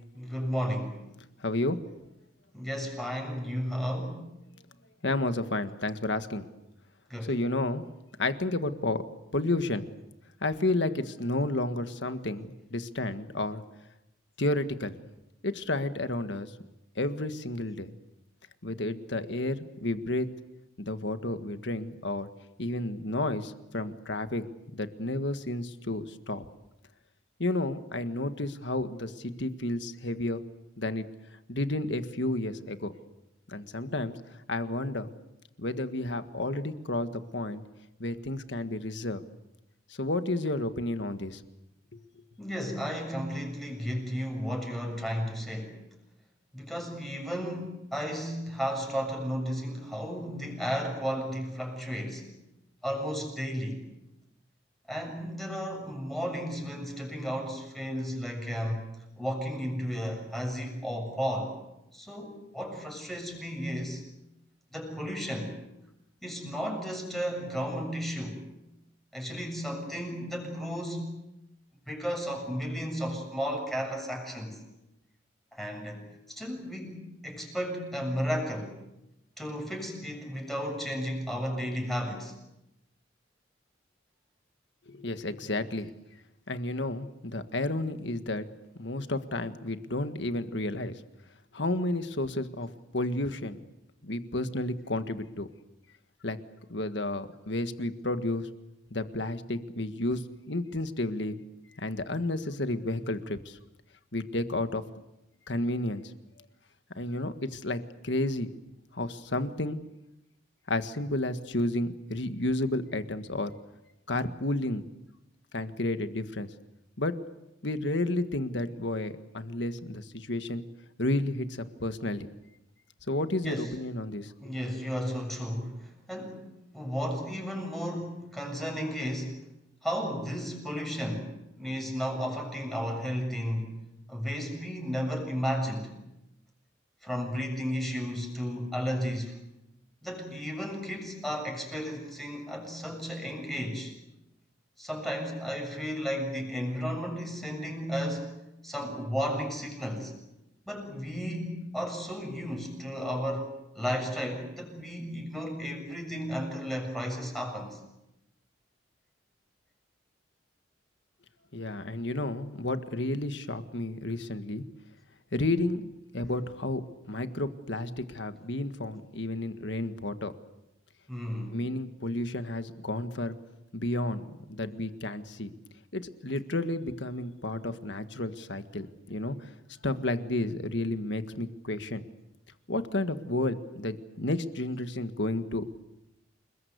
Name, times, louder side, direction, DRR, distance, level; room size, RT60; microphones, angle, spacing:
voice 1, 0.2-1.0 2.5-4.2 7.1-7.3 42.4-45.8 46.5-52.3 52.8-53.8 54.9-58.9 59.2-61.5 61.9-64.0 64.7-65.5 66.2-68.4 69.1-71.1 71.9-74.6 75.5-78.8 79.4-82.3 123.4-123.7 124.4-126.5 126.7-129.5 129.8-133.8 134.1-135.9 137.0-139.4 140.0-144.0 144.8-148.3 148.6-150.1 150.7-157.8 171.1-171.6, equal, ahead, 2 dB, 7.1 m, -33 dB
voice 2, 1.4-1.8 5.0-6.5 7.2-7.8 8.2-9.0 9.3-9.9 10.4-13.6 14.4-15.1 15.4-16.5 16.9-17.9 18.6-20.3 20.8-22.3 22.6-24.4 24.7-26.4 27.4-30.4 30.8-31.1 31.5-32.9 33.5-35.1 35.6-37.6 38.0-39.2 39.9-41.4 41.9-42.0 84.9-85.9 86.5-88.4 88.8-91.0 91.5-93.6 94.0-95.5 96.2-96.4 96.7-98.5 98.9-101.4 101.7-103.6 104.1-104.8 105.5-106.1 106.9-108.5 108.9-109.8 110.7-113.5 114.1-114.9 115.5-116.5 117.0-117.2 117.6-120.6 121.0-122.3 123.1-124.3 161.5-164.6 165.3-170.3 171.5-173.4 173.7-175.5 175.9-179.5 179.8-182.0 182.7-185.8, left 2 dB, 65° left, 10 dB, 1.6 m, -31 dB
28.5 x 21.0 x 8.2 m, 0.91 s
head